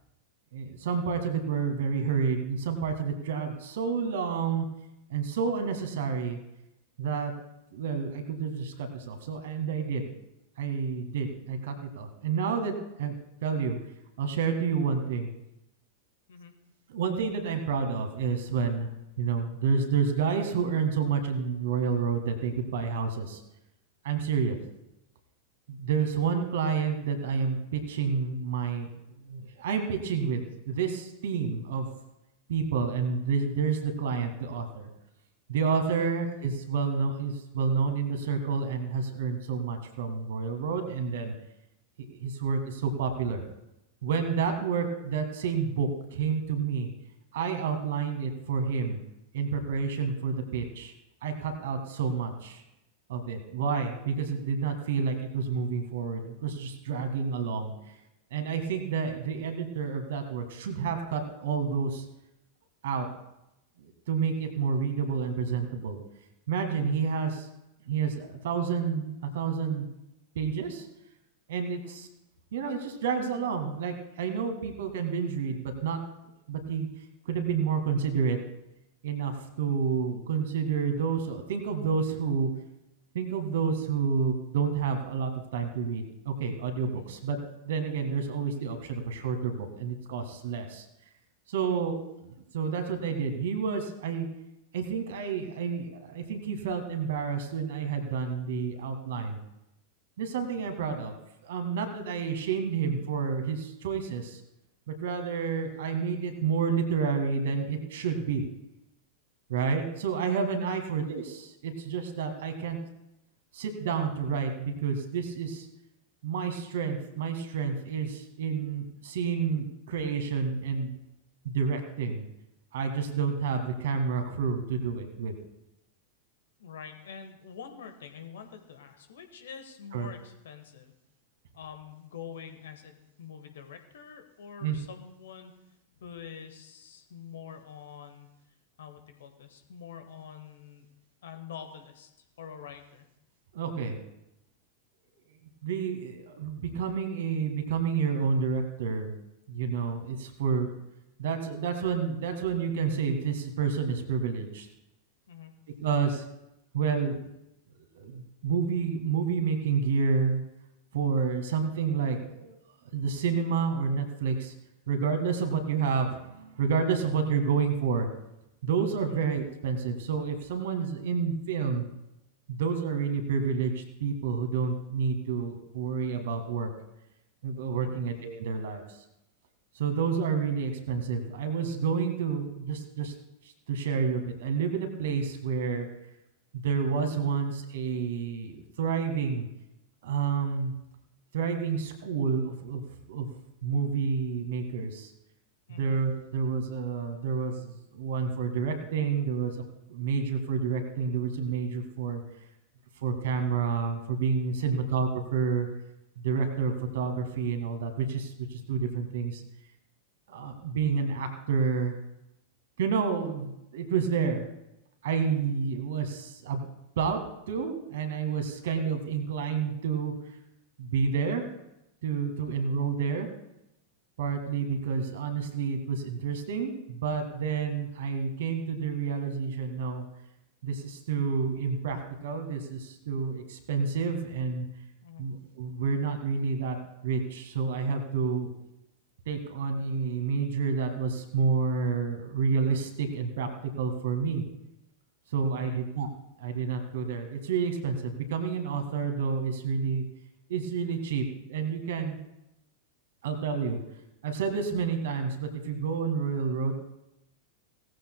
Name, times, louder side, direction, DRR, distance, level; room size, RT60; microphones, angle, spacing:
voice 1, 0.5-4.7 5.1-6.4 7.0-7.3 7.7-10.1 10.6-13.2 13.4-13.8 14.2-15.3 16.9-18.9 19.2-23.4 24.0-24.6 25.7-28.9 29.2-31.9 32.5-34.9 35.5-41.3 42.1-43.4 44.0-46.9 47.3-49.0 49.3-50.9 51.2-52.6 53.1-58.0 58.3-62.1 62.8-63.1 63.8-66.0 66.5-67.5 67.9-69.9 70.4-70.9 71.5-72.1 72.5-76.0 76.5-76.9 77.3-78.4 79.0-82.5 83.1-87.4 87.6-90.9 91.5-94.3 94.7-99.4 100.2-101.1 101.4-104.4 104.9-108.4 109.5-112.8 113.5-115.7 116.2-121.0 121.5-122.2 122.7-125.4 129.9-130.1 134.6-134.8 143.5-144.0 145.6-149.1 149.5-150.7 151.2-154.7 155.8-156.2 156.7-157.2 158.0-160.4 160.9-162.6 162.9-164.5 164.9-168.1 168.6-171.9 172.5-176.7 177.4-179.0 179.8-183.1 183.7-185.9 186.5-189.5 190.0-190.7 191.3-195.1 195.8-199.6 199.9-202.2 203.0-205.7 206.2-209.4 210.3-212.0 212.8-214.4 215.0-216.7 217.0-217.2 217.5-220.1 220.8-221.4 222.0-223.3 224.2-230.0 230.6-234.7 235.2-236.8 237.0-238.5 239.3-244.4 245.3-246.1 246.4-250.0 250.5-252.2 253.2-253.8 254.2-256.7, right 6 dB, 60° right, 6 dB, 1.8 m, -29 dB
voice 2, 126.6-130.9 131.5-135.5 136.0-138.3 138.8-140.9 141.2-142.1 142.4-143.0 155.3-155.5 169.0-169.2 177.8-178.0 195.7-196.0 204.6-204.8 222.4-222.6 235.0-235.3 245.5-245.8, left 7 dB, 65° left, 7 dB, 1.4 m, -46 dB
18.0 x 14.5 x 2.3 m, 0.87 s
figure-of-eight pair, 90°, 0 cm